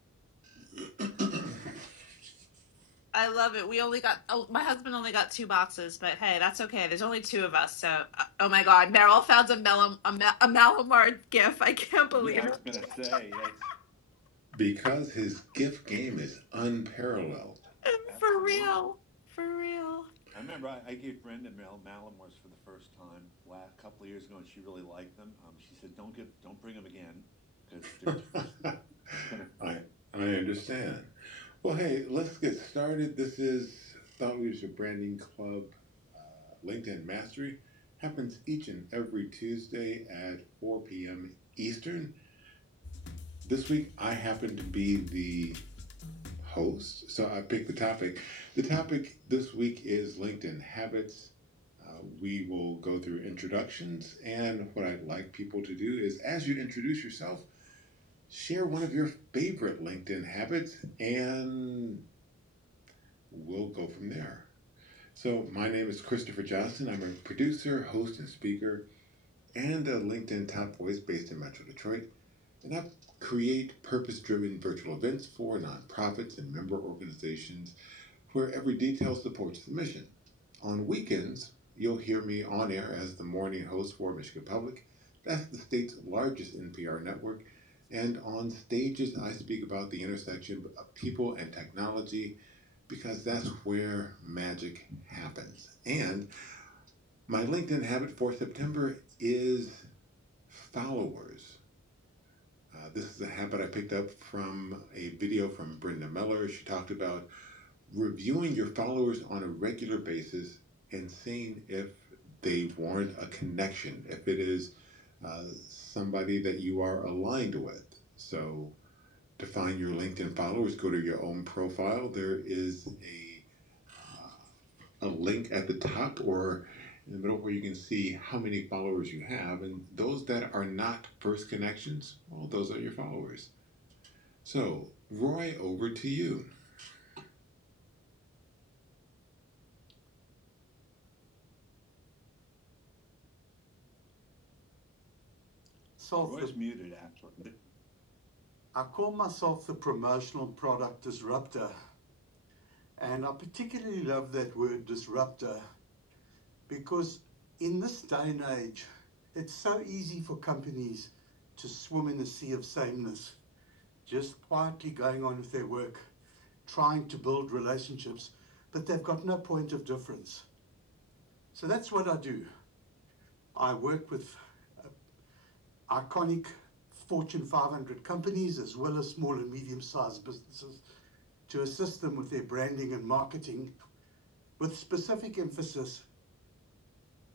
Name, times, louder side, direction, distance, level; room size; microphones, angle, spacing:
voice 1, 0.5-2.3 12.7-12.8 14.5-17.7 20.3-20.6 27.8-28.8 29.1-29.8 30.1-35.6 36.1-37.5 38.0-41.3 41.6-42.1 42.4-42.6 43.4-45.6 46.4-51.3 51.8-57.8 58.3-62.0 63.3-64.5 64.8-68.8 69.5-72.0 72.6-72.9 73.2-80.1 80.6-81.5 81.8-84.7 85.2-87.6 87.9-92.5 92.9-96.8 97.3-99.9 100.5-101.6 102.7-110.6 110.9-111.9 112.4-117.8 118.2-118.7 119.4-123.4 123.9-124.5 124.8-133.5 134.5-137.3, equal, 35° right, 2.3 m, -35 dB
voice 2, 3.1-12.6 13.3-13.7 17.8-18.9 19.4-20.1, left 8 dB, 85° left, 0.5 m, -26 dB
voice 3, 12.1-13.6 18.1-18.8 20.3-27.3 27.7-28.1 29.1-29.5 146.2-147.6, equal, ahead, 1.4 m, -46 dB
sound 1, 42.8-47.5 48.0-48.1 49.0-49.1, left 3 dB, 50° left, 1.2 m, -46 dB
voice 4, 146.0-146.5 148.7-151.9 153.0-155.7 156.7-157.2 157.6-159.0 159.3-161.1 161.6-163.3 164.1-166.1 166.7-168.3 168.7-170.4 171.5-172.6 173.5-174.5 175.9-176.7 177.0-181.0 181.5-183.7 184.6-186.0, right 2 dB, 80° right, 2.5 m, -34 dB
6.9 x 6.6 x 7.8 m
head